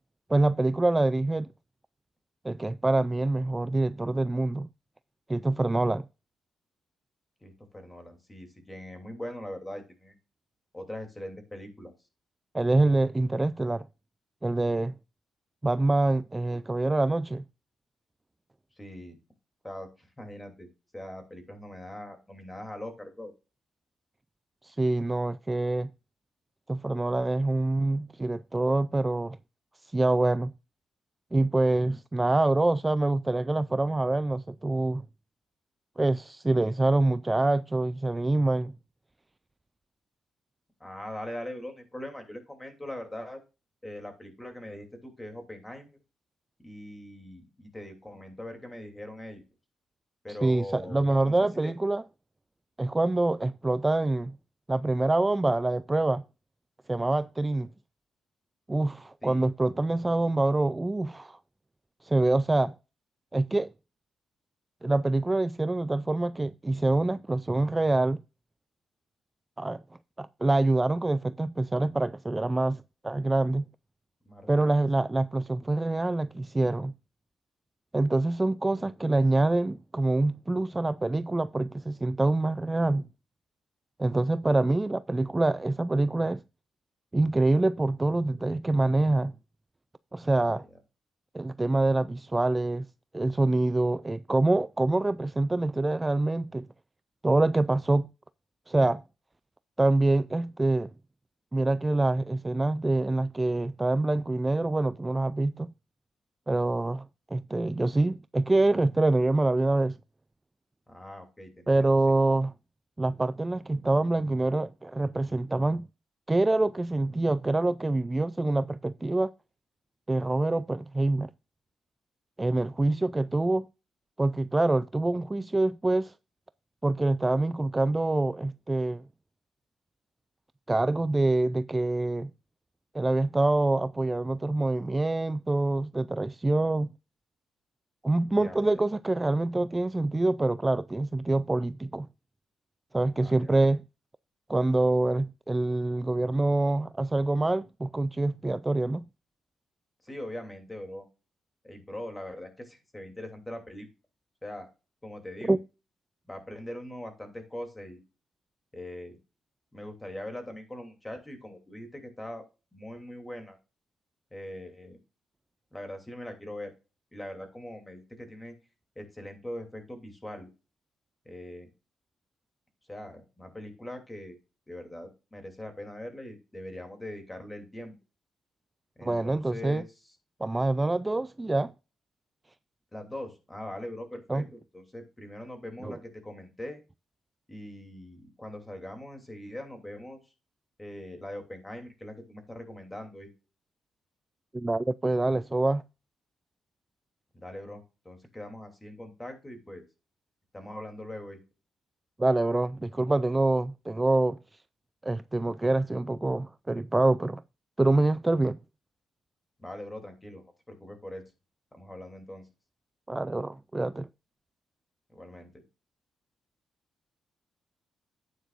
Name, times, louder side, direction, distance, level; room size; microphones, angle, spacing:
voice 1, 0.3-1.5 2.4-4.7 5.3-6.1 12.5-13.9 14.4-14.9 15.6-17.4 24.6-25.9 26.7-29.4 29.8-30.5 31.3-35.0 36.0-38.7 50.4-52.0 52.8-54.4 54.7-56.2 56.9-57.7 58.7-61.4 62.0-62.7 63.3-63.7 64.8-68.2 69.6-69.8 70.2-73.7 74.5-76.9 77.9-83.1 84.0-86.4 87.1-89.3 90.1-90.6 91.3-92.9 93.1-96.7 97.2-98.1 98.7-99.0 99.8-100.9 101.5-105.7 106.5-107.1 107.3-110.0 111.7-112.5 113.0-115.9 116.3-119.3 120.1-121.3 122.4-123.7 124.2-126.1 126.8-129.0 130.7-132.3 132.9-136.9 138.0-142.1 142.9-143.8 144.5-149.0 155.5-155.6 179.0-179.8 180.4-181.7 184.3-184.4 185.8-186.0 194.5-195.8 202.2-204.4 205.0-207.4 207.8-208.6 213.1-214.1, right 2 dB, 15° right, 0.3 m, -25 dB
voice 2, 7.4-10.2 10.7-11.9 18.8-19.2 19.6-20.7 20.9-23.3 40.8-43.4 43.8-46.0 46.6-49.4 50.2-51.7 59.2-59.4 74.2-74.7 90.4-90.6 110.9-112.2 138.3-138.8 143.2-143.6 150.0-151.0 151.6-153.9 154.4-154.7 155.0-155.6 156.3-158.0 158.7-159.2 159.7-162.4 162.7-163.6 164.3-165.0 165.7-166.7 167.1-168.5 168.9-170.5 171.2-171.7 172.9-174.4 174.7-177.9 179.0-179.9 182.9-186.8 187.5-190.2 190.8-193.3 197.3-199.8 200.5-201.4 209.6-211.2 211.7-212.4 215.1-215.6, left 1 dB, 15° left, 2.9 m, -41 dB
10.0 x 9.3 x 2.5 m
cardioid pair, 100°, 0 cm